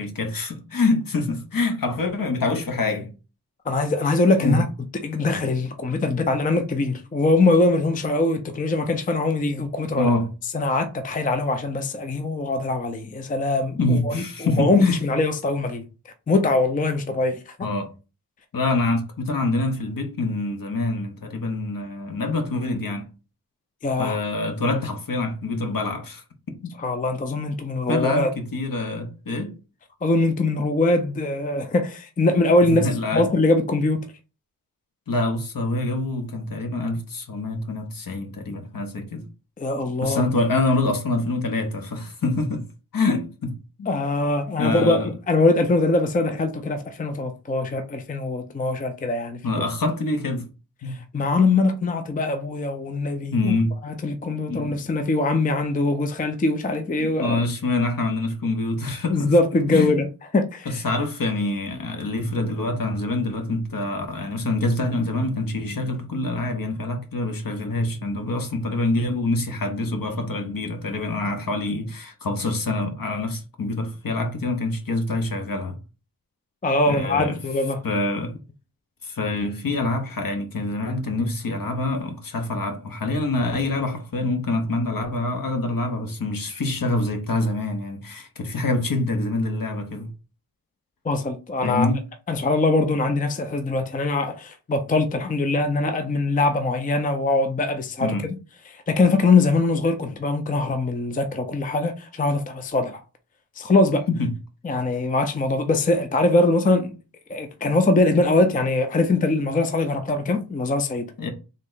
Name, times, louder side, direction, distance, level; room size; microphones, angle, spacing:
voice 1, 0.0-3.1 4.4-4.7 9.9-10.3 13.8-15.0 17.6-17.9 18.5-23.0 24.0-26.2 26.6-26.7 27.9-29.5 32.6-33.3 35.1-39.2 40.0-42.6 42.9-43.9 44.6-45.1 49.4-50.5 50.8-51.0 53.3-53.7 54.5-54.8 57.0-59.3 59.7-59.9 60.7-75.8 76.9-77.4 77.8-78.4 79.0-90.1 91.6-92.0 98.0-98.3 104.1-104.3 111.2-111.3, left 2 dB, 55° left, 0.9 m, -25 dB
voice 2, 3.7-4.7 5.0-10.1 10.5-15.9 16.3-17.7 23.8-24.2 26.8-28.3 30.0-34.1 39.6-40.2 43.9-49.4 50.9-57.4 57.7-57.8 59.1-60.1 60.3-60.8 76.6-77.8 91.0-91.9 92.3-98.4 98.7-103.0 103.6-104.1 104.6-106.9 107.3-111.1, left 2 dB, 20° left, 0.4 m, -22 dB
3.7 x 2.2 x 3.8 m
cardioid pair, 65°, 41 cm